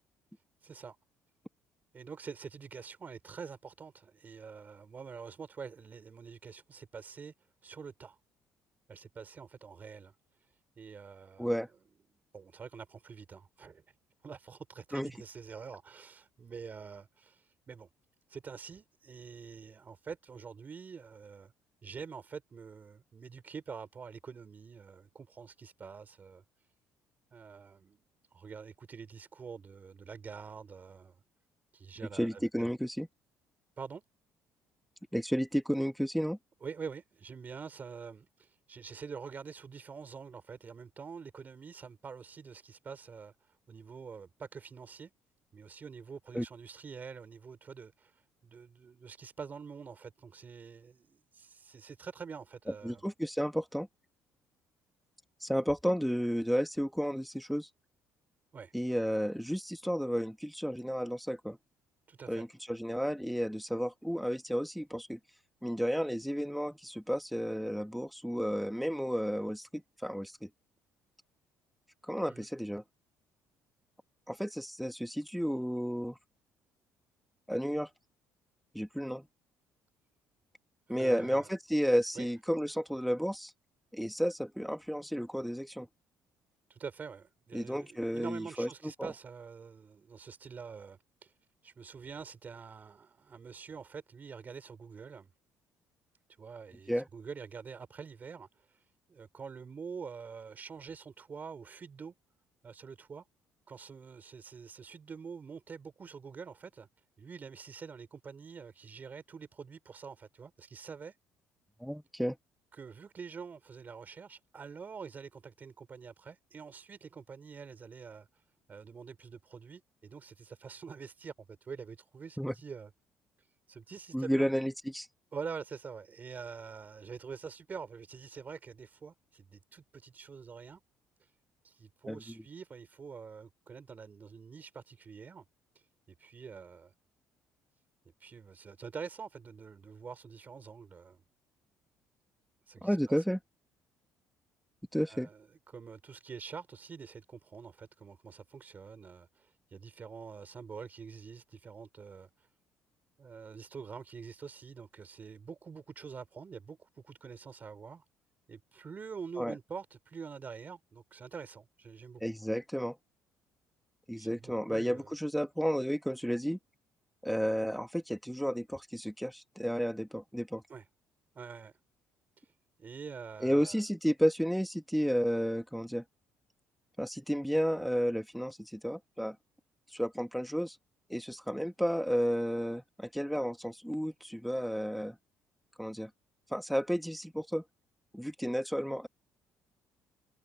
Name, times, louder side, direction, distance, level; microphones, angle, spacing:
voice 1, 0.6-1.0 1.9-7.3 7.6-8.2 8.9-11.5 12.3-14.0 14.2-17.9 18.3-21.5 21.8-26.4 27.3-28.0 28.3-31.2 31.7-32.7 33.8-34.0 36.6-45.1 45.5-53.0 58.5-58.7 62.1-62.4 72.2-72.5 80.9-81.5 82.1-82.3 86.7-91.3 91.6-95.3 96.4-102.1 102.6-103.2 103.7-106.9 107.2-111.2 112.7-118.4 118.7-122.9 123.4-124.5 125.3-130.8 131.2-131.3 131.6-135.4 135.7-136.9 138.2-141.2 142.7-143.1 145.0-152.5 153.2-158.0 158.5-162.2 164.2-165.1 170.7-170.9 171.3-171.8 172.4-172.5 172.8-173.8, right 5 dB, 35° right, 6.1 m, -46 dB
voice 2, 32.1-33.1 35.1-36.4 46.3-46.5 52.8-53.9 55.4-57.7 58.7-61.6 62.3-65.2 65.6-70.5 72.1-72.8 74.3-76.2 77.5-77.9 78.7-79.3 80.9-83.5 83.9-85.9 87.5-88.7 89.0-89.1 96.9-97.0 111.8-112.4 122.4-122.6 124.1-125.1 132.1-132.2 142.8-143.4 144.9-145.3 159.4-159.5 162.2-163.0 164.1-166.6 167.2-170.6 173.4-176.0 177.0-179.4 179.9-180.8 181.1-185.2 185.8-186.1 186.5-187.6 188.1-189.1, equal, ahead, 2.1 m, -32 dB
cardioid pair, 115°, 5 cm